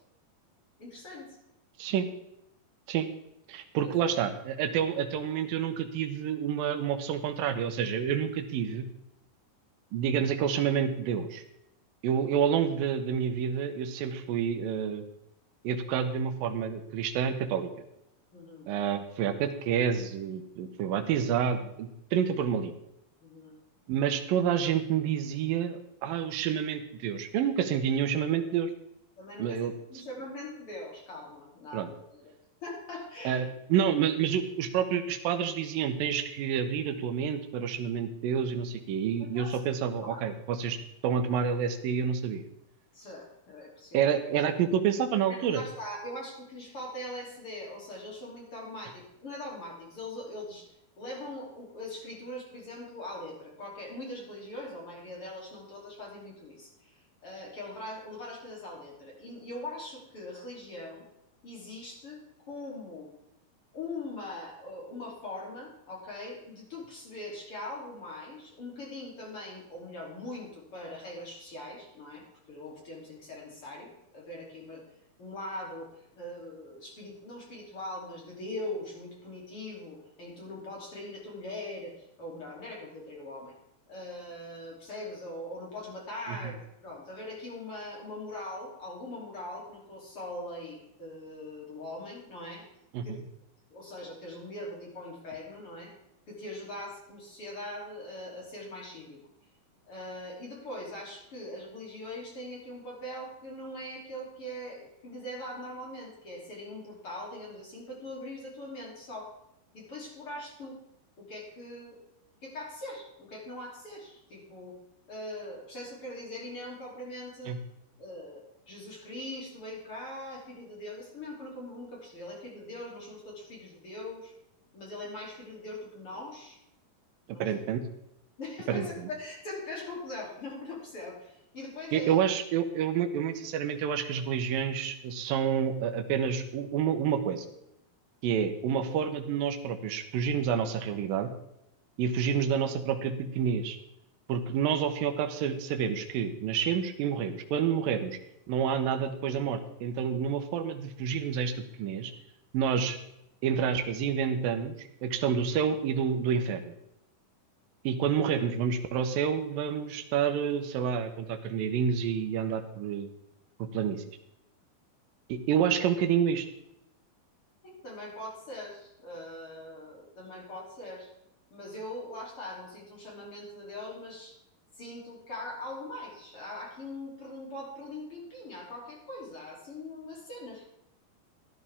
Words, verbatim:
Interessante. Sim, sim. Porque lá está, até o, até o momento eu nunca tive uma, uma opção contrária, ou seja, eu nunca tive, digamos, aquele chamamento de Deus. Eu, eu ao longo da, da minha vida, eu sempre fui uh, educado de uma forma cristã católica. Uhum. Uh, fui à catequese, fui batizado, trinta por uma linha. Uhum. Mas toda a gente me dizia, ah, o chamamento de Deus. Eu nunca senti nenhum chamamento de Deus. Também não eu... o chamamento de Deus, calma. Não. Pronto. Uh, não, mas, mas os próprios padres diziam, tens que abrir a tua mente para o chamamento de Deus e não sei o quê. E eu só pensava, ok, vocês estão a tomar L S D e eu não sabia. Sim, era, era aquilo que eu pensava na altura. Lá está. Eu acho que o que lhes falta é L S D, ou seja, eles são muito dogmáticos. Não é dogmáticos, eles, eles levam as escrituras, por exemplo, à letra. Qualquer, muitas religiões, ou a maioria delas, se não todas, fazem muito isso. Uh, que é levar, levar as coisas à letra. E eu acho que a religião existe como uma, uma forma, ok, de tu perceberes que há algo mais, um bocadinho também, ou melhor, muito para regras sociais, não é? Porque houve tempos em que isso era necessário, haver aqui uma, um lado uh, espirit, não espiritual, mas de Deus, muito punitivo, em que tu não podes trair a tua mulher, ou melhor, a mulher é que não trair o homem, uh, percebes? Ou, ou não podes matar, pronto, haver aqui uma, uma moral, alguma moral, que não fosse só a lei uh, do homem, não é? Uhum. Que, ou seja, teres o medo de ir para o inferno, não é? Que te ajudasse como sociedade a, a seres mais cívico. Uh, e depois, acho que as religiões têm aqui um papel que não é aquele que, é, que lhes é dado normalmente, que é serem um portal, digamos assim, para tu abrires a tua mente só. E depois explorares tu o que é que, o que é que há de ser, o que é que não há de ser. Tipo, uh, percebes o que eu quero dizer? E não propriamente uh, Jesus Cristo veio cá, filho de Deus. Isso também eu nunca, nunca percebi. Ele é filho de Deus, nós somos todos filhos de Deus, mas ele é mais filho de Deus do que nós. Aparentemente. Sempre tens confusão, não, não percebo. E depois eu, é... eu acho, eu, eu, eu muito sinceramente, eu acho que as religiões são apenas uma, uma coisa, que é uma forma de nós próprios fugirmos à nossa realidade e fugirmos da nossa própria pequenez. Porque nós, ao fim e ao cabo, sabemos que nascemos e morremos. Quando morrermos, não há nada depois da morte. Então, numa forma de fugirmos a esta pequenez, nós, entre aspas, inventamos a questão do céu e do, do inferno. E quando morrermos, vamos para o céu, vamos estar, sei lá, a contar carneirinhos e a andar por, por planícies. Eu acho que é um bocadinho isto. Também pode ser. Uh, também pode ser. Mas eu, lá está, não sinto um chamamento de Deus, mas sinto que há algo mais. Há aqui um, um pode perlim-pim-pim, há qualquer coisa, há assim uma cena.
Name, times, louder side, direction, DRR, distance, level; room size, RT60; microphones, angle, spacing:
voice 1, 0.8-1.4 3.8-3.9 18.3-18.7 23.2-23.6 29.2-32.3 32.6-33.5 39.2-39.6 40.0-40.2 42.9-44.1 45.4-61.0 61.4-63.1 63.7-74.8 75.2-75.9 76.2-83.5 83.9-92.6 93.0-93.3 93.7-95.9 96.3-99.2 99.9-109.3 109.7-110.8 111.2-112.0 112.4-114.8 115.1-117.6 118.0-118.4 118.7-124.3 124.7-126.6 127.3-127.4 128.4-132.2 167.6-171.1 171.5-174.4 174.8-180.7, left 1 dB, 35° left, -3 dB, 3.8 m, -41 dB
voice 2, 3.5-8.9 9.9-11.4 12.0-15.0 15.6-17.7 18.7-22.7 23.9-28.7 29.4-29.7 31.7-31.9 33.2-42.4 43.9-45.6 86.3-86.4 92.9-93.2 117.5-117.6 127.4-127.8 128.7-129.1 131.9-137.5 138.2-141.3 142.0-143.8 144.3-148.2 148.5-151.5 151.8-152.1 152.5-153.0 153.4-154.7 155.0-156.7 157.8-163.1 163.6-164.0 165.3-166.5, right 8 dB, 70° right, 7 dB, 2.6 m, -29 dB
13.5 x 12.5 x 3.6 m, 0.83 s
omnidirectional pair, 4.5 m